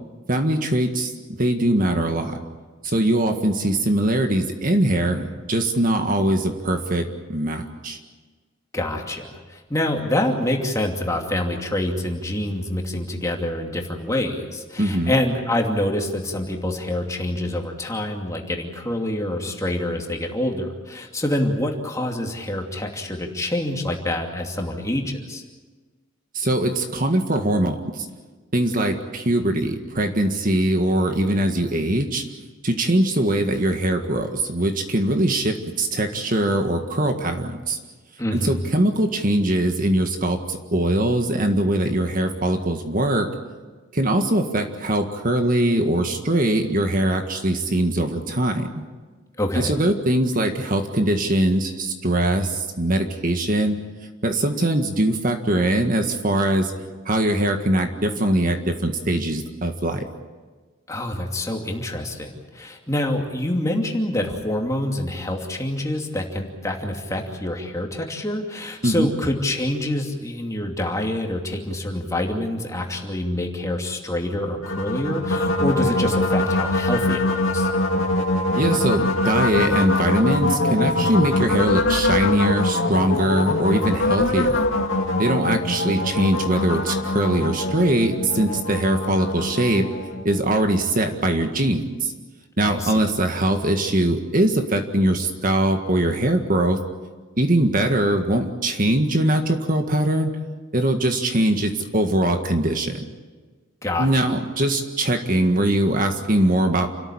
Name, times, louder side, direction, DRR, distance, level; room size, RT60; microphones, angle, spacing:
voice 1, 0.3-1.1 1.4-2.4 2.8-8.0 14.8-15.2 26.3-28.1 28.5-32.2 32.6-37.8 38.3-43.3 43.9-48.7 49.5-53.8 54.2-56.7 57.1-60.1 68.8-69.1 78.6-84.6 85.2-89.9 90.3-92.1 92.6-96.8 97.4-100.3 100.7-103.1 104.0-106.9, right 1 dB, 45° right, 5 dB, 1.8 m, -21 dB
voice 2, 8.7-25.4 38.2-38.6 49.4-49.8 60.9-77.7 92.6-93.1 103.8-104.1, left 1 dB, 15° left, 1 dB, 2.6 m, -26 dB
sound 1, 74.6-90.9, left 2 dB, 75° left, 2.3 m, -23 dB
29.0 x 13.5 x 9.9 m, 1.4 s
head